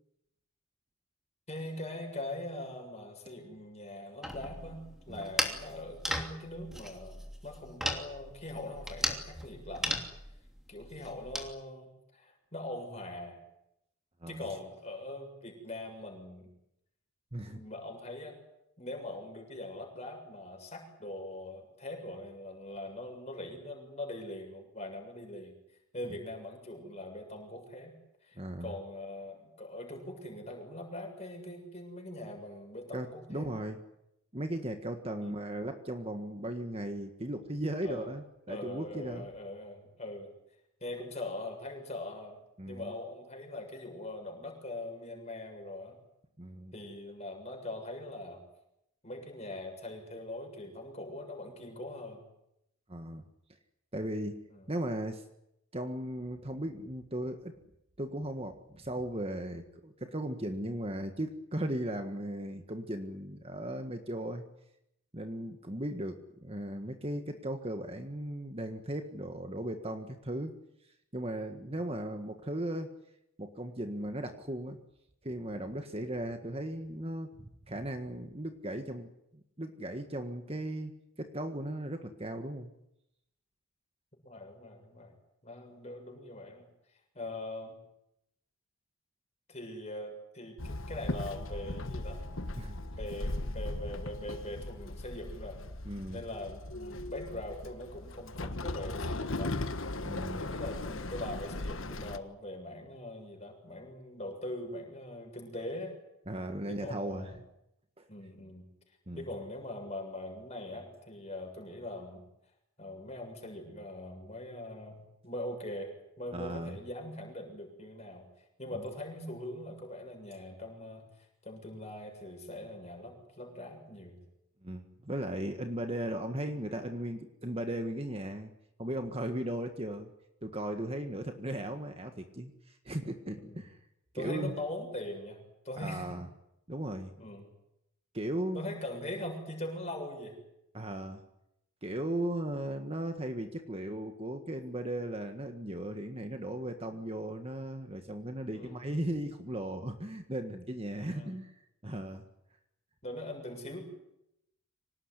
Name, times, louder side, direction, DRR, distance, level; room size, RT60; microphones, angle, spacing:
voice 1, 1.5-10.0 10.7-13.4 14.3-16.5 17.5-18.4 18.8-25.5 25.9-28.0 28.2-33.6 35.2-35.4 37.8-38.1 38.5-40.3 40.8-42.4 42.7-46.0 46.7-48.4 49.0-52.2 54.5-54.6 71.7-72.0 84.2-85.1 85.4-86.7 87.1-87.8 89.5-92.2 93.0-95.6 96.1-99.6 100.4-106.0 106.7-107.4 108.1-108.6 109.1-112.2 112.8-118.3 118.6-124.2 133.4-133.6 134.2-136.2 137.2-137.5 138.5-140.4 148.5-148.7 151.0-151.3 153.0-153.8, left 1 dB, 30° left, 3 dB, 7.1 m, -42 dB
sound 1, 4.2-11.5, equal, ahead, 3.0 m, -37 dB
voice 2, 28.4-28.7 32.9-33.8 34.3-39.3 42.6-42.9 46.4-46.7 52.9-53.2 53.9-55.2 55.7-57.6 58.0-64.4 65.1-70.5 71.1-72.9 73.4-74.8 75.2-79.1 79.6-82.7 92.5-92.8 95.8-96.2 100.0-100.4 106.3-107.3 108.0-108.1 109.1-109.3 116.3-116.8 118.7-118.8 124.6-128.5 128.8-130.1 130.4-133.8 134.1-134.5 135.8-136.3 136.7-137.1 138.1-138.6 140.7-141.2 141.8-151.5 151.8-152.2, right 1 dB, 25° right, 6 dB, 1.7 m, -37 dB
Walk footsteps / Chatter / Hiss, 90.6-102.2, left 2 dB, 60° left, 1.4 m, -38 dB
25.0 x 19.0 x 9.9 m, 0.82 s
head